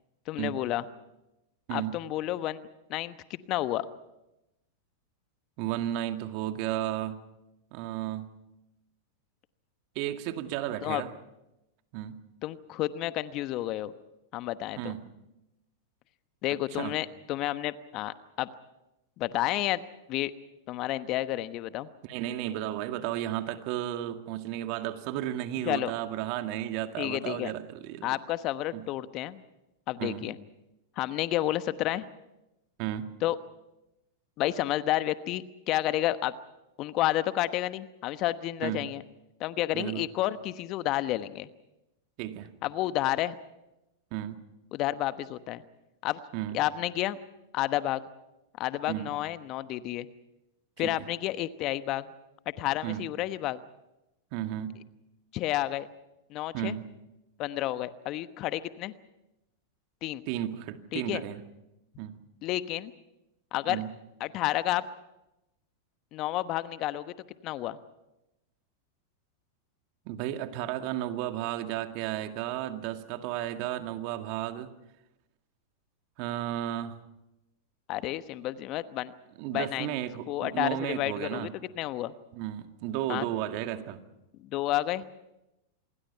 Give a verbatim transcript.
तुमने हम्म। बोला। अब हम्म। तुम बोलो वन नाइन्थ कितना हुआ। वन नाइन्थ हो गया। अ, एक से कुछ ज्यादा तुम बैठेगा। अब हम्म। तुम खुद में कंफ्यूज हो गए हो। हम बताएं तो। हम्म। देखो अच्छा। तुमने तुम्हें हमने हाँ, अब बताएं या वे तुम्हारा इंतजार करें, जी बताओ। नहीं नहीं नहीं, बताओ भाई बताओ, यहाँ तक पहुंचने के बाद अब सब्र नहीं चलो होता, अब रहा नहीं जाता, ठीक है ठीक बताओ है, जरा जल्दी जल्दी। आपका सब्र हम्म। तोड़ते हैं। अब देखिए, हम्म। हमने क्या बोला, सत्रह है। हम्म। तो भाई समझदार व्यक्ति क्या करेगा, अब उनको आधा तो काटेगा नहीं, हमें सब जिंदा चाहिए। हम्म। तो हम क्या करेंगे, बिल्कुल। एक और किसी से उधार ले लेंगे। ठीक है। अब वो उधार है, हम्म। उधार वापस होता है। अब हम्म। आपने किया आधा भाग, आधा भाग नौ हम्म। है, नौ दे दिए। फिर ठीक है। आपने किया एक तिहाई भाग, अठारह में से ही हो हम्म। रहा है ये भाग। हम्म। हम्म। छः आ गए, नौ छः हम्म। पंद्रह हो गए। अभी खड़े कितने, तीन। तीन खट- ठीक तीन है, खड़े हैं। हम्म। लेकिन अगर हम्म। अठारह का आप नौवां भाग निकालोगे तो कितना हुआ। भाई अठारह का नौवा भाग जाके आएगा, दस का तो आएगा नौवा भाग। हाँ। अरे सिंपल सी बात, वन बाई दस में नाइन एक, को अठारह नौ से में एक हो डिवाइड गया ना। करोगे तो कितने हुआ। हम्म, दो हाँ, दो आ जाएगा इसका। दो आ गए।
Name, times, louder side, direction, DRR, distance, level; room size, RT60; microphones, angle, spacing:
voice 1, 0.3-0.8 1.7-2.6 2.9-3.8 10.8-11.0 12.4-13.9 14.3-14.9 16.4-18.5 19.2-19.8 20.1-20.3 20.7-21.9 25.7-25.9 27.0-27.5 28.0-29.4 29.9-30.3 31.0-32.0 33.2-33.4 34.4-36.3 36.8-39.0 39.4-41.5 42.6-43.3 44.7-45.6 46.0-46.2 46.5-47.2 47.5-48.0 48.6-50.1 50.8-52.1 52.6-53.6 55.3-55.9 56.3-56.7 57.4-58.9 60.0-60.2 60.9-61.2 62.4-62.9 63.5-63.8 64.2-64.8 66.1-67.1 67.4-67.8 77.9-79.1 79.5-79.9 80.3-81.5 81.7-82.1 83.1-83.3 84.4-85.0, left 15 dB, 45° left, 13 dB, 1.1 m, -30 dB
voice 2, 1.7-2.0 5.6-7.2 7.7-8.3 10.0-11.1 11.9-12.2 14.8-15.1 16.7-17.0 22.0-28.2 28.7-28.8 30.0-30.3 32.8-33.1 38.6-38.9 39.7-40.1 42.2-42.5 44.1-44.5 46.3-46.6 48.9-49.1 50.8-51.1 52.8-53.1 54.3-54.8 56.5-56.9 60.3-61.4 62.0-62.2 63.7-63.9 70.1-74.7 76.2-77.0 79.4-81.5 82.3-84.0, right 12 dB, 50° right, 7 dB, 2.0 m, -33 dB
27.0 x 22.0 x 5.8 m, 0.92 s
hypercardioid pair, 95°, 0 cm